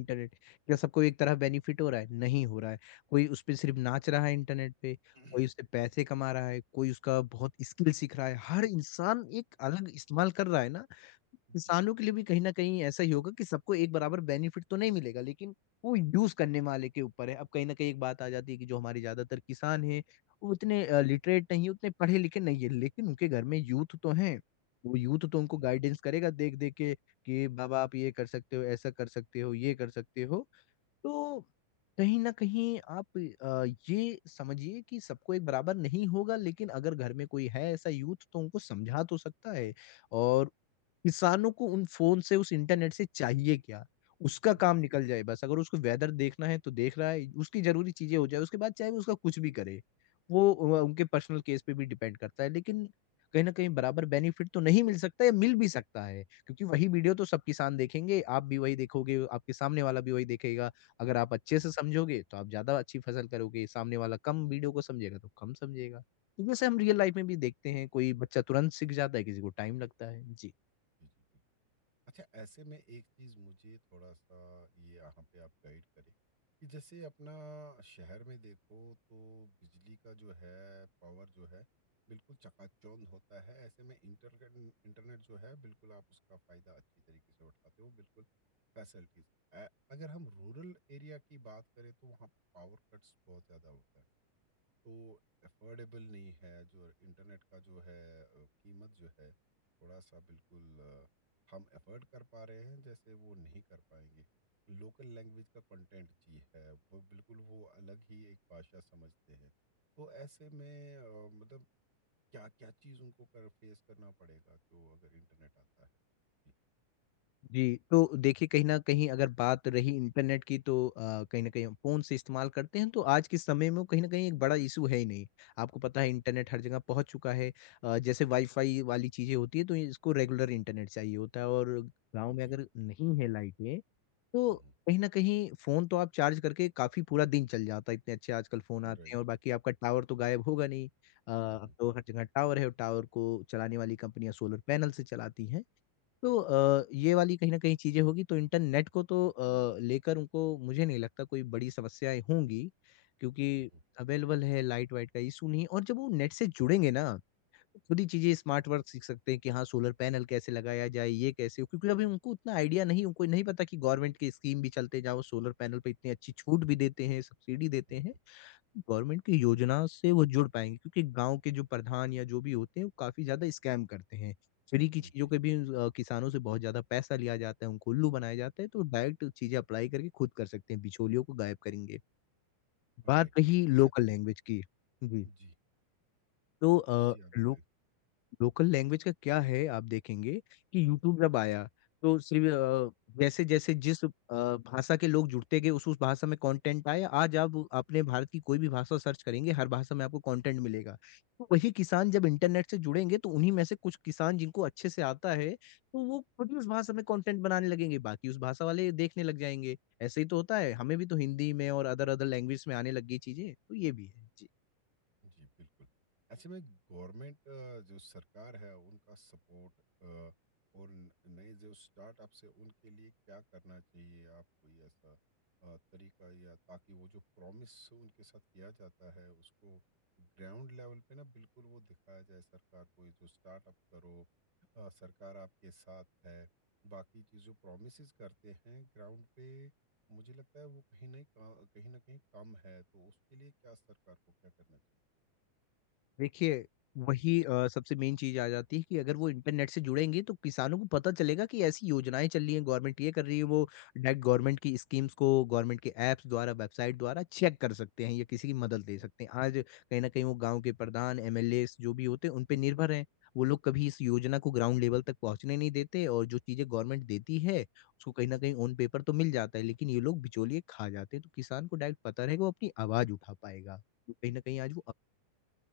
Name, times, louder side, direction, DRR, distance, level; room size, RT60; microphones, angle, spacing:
voice 1, 0.0-5.0 5.3-11.2 11.5-15.5 15.8-20.0 20.4-24.4 24.8-27.0 27.3-30.4 31.0-31.4 32.0-40.5 41.0-43.8 44.2-49.8 50.3-52.9 53.3-60.7 61.0-66.0 66.4-70.5 117.5-133.8 134.3-134.6 134.9-140.9 141.3-145.6 146.2-152.7 153.2-153.7 154.0-157.2 157.9-168.6 168.9-174.3 174.7-182.0 183.1-184.6 185.0-185.3 186.6-187.6 188.4-190.4 190.7-191.7 192.0-201.2 201.5-214.1 214.4-214.5 246.2-246.7 247.0-263.1 263.4-267.7 268.2-273.2 273.4-273.8 274.2-274.9, left 19 dB, 90° left, 2.2 m, -31 dB
voice 2, 5.1-5.5 11.5-11.9 25.5-25.8 44.7-44.8 61.5-61.8 67.0-67.1 71.0-71.2 72.1-76.1 76.6-81.7 82.1-86.8 87.1-87.5 87.8-88.3 88.8-89.2 89.5-94.0 94.8-99.3 99.8-101.1 101.5-104.3 104.7-109.5 110.0-111.7 112.3-115.9 126.1-126.2 132.2-132.6 134.4-134.7 138.8-139.2 141.4-141.7 146.2-146.3 153.5-153.8 167.9-168.0 175.0-175.3 183.0-183.3 185.2-185.5 187.0-187.6 215.2-215.9 216.3-219.7 220.0-220.3 220.7-225.2 225.6-229.8 230.2-234.3 234.7-236.5 236.8-239.7 240.1-244.2 244.4-244.8 259.0-259.1 274.5-274.6, right 2 dB, 30° right, 5.9 m, -53 dB
open air
omnidirectional pair, 3.7 m